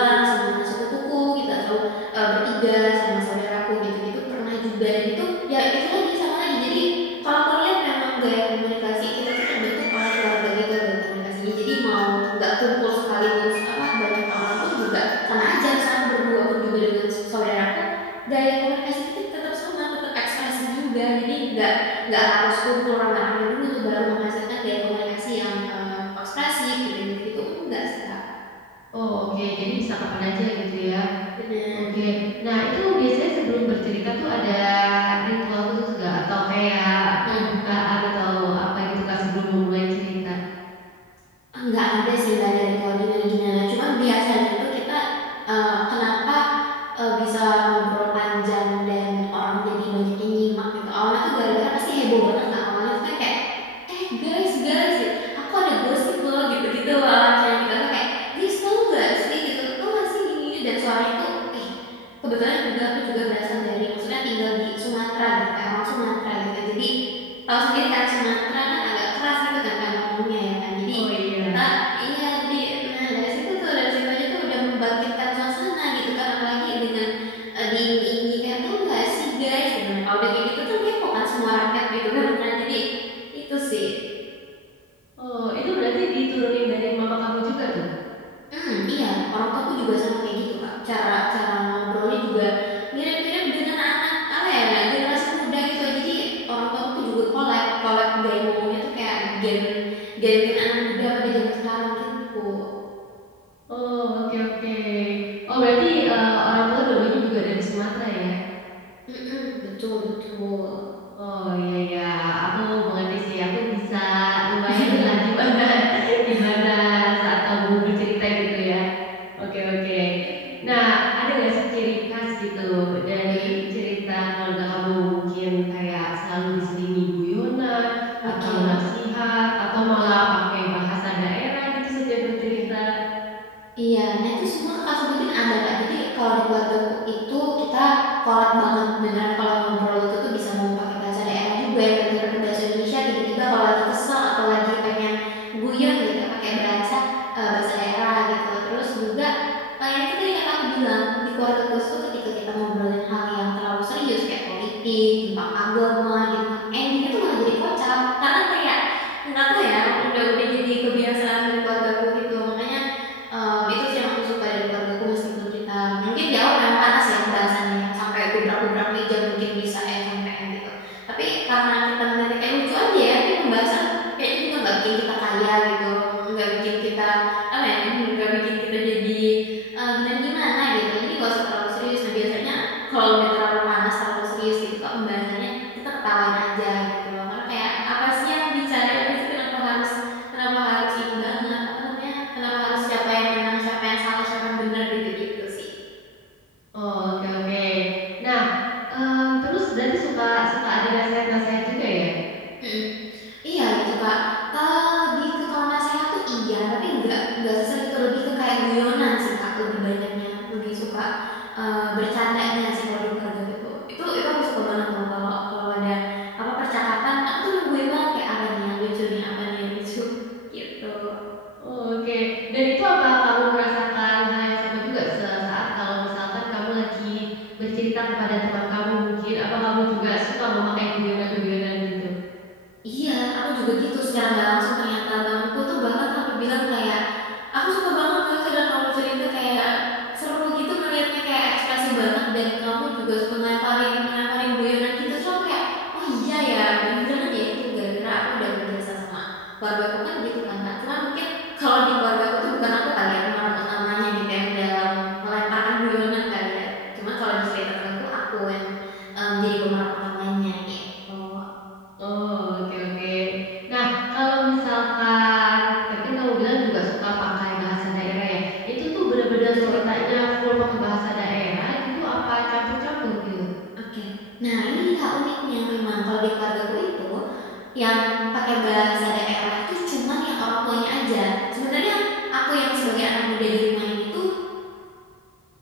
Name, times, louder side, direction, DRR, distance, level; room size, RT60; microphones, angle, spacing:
voice 1, 0.0-18.0 18.3-28.2 31.4-32.2 37.2-37.5 41.5-45.1 45.5-53.3 53.9-61.9 62.2-67.1 67.5-71.0 71.5-82.8 83.3-83.9 88.5-102.6 109.1-110.8 114.7-115.2 116.3-116.6 123.4-123.6 128.2-128.9 130.0-130.2 132.4-132.7 133.8-185.5 185.8-195.7 202.6-220.1 220.5-221.1 231.3-231.4 232.8-239.8 240.1-249.2 249.6-251.3 251.6-261.4 269.6-269.8 273.8-274.1 274.4-282.0 282.3-284.3, left 1 dB, 30° left, -11 dB, 0.4 m, -23 dB
Crying sobbing, 8.8-17.0, left 2 dB, 35° right, 0.8 m, -29 dB
voice 2, 28.9-31.1 31.7-40.4 70.9-71.6 85.2-87.8 103.7-108.4 111.2-118.8 119.4-128.1 128.4-133.0 196.7-198.5 198.9-202.1 221.6-232.1 262.0-273.5, equal, 45° left, -9 dB, 0.8 m, -22 dB
2.8 x 2.3 x 2.5 m, 2.2 s
head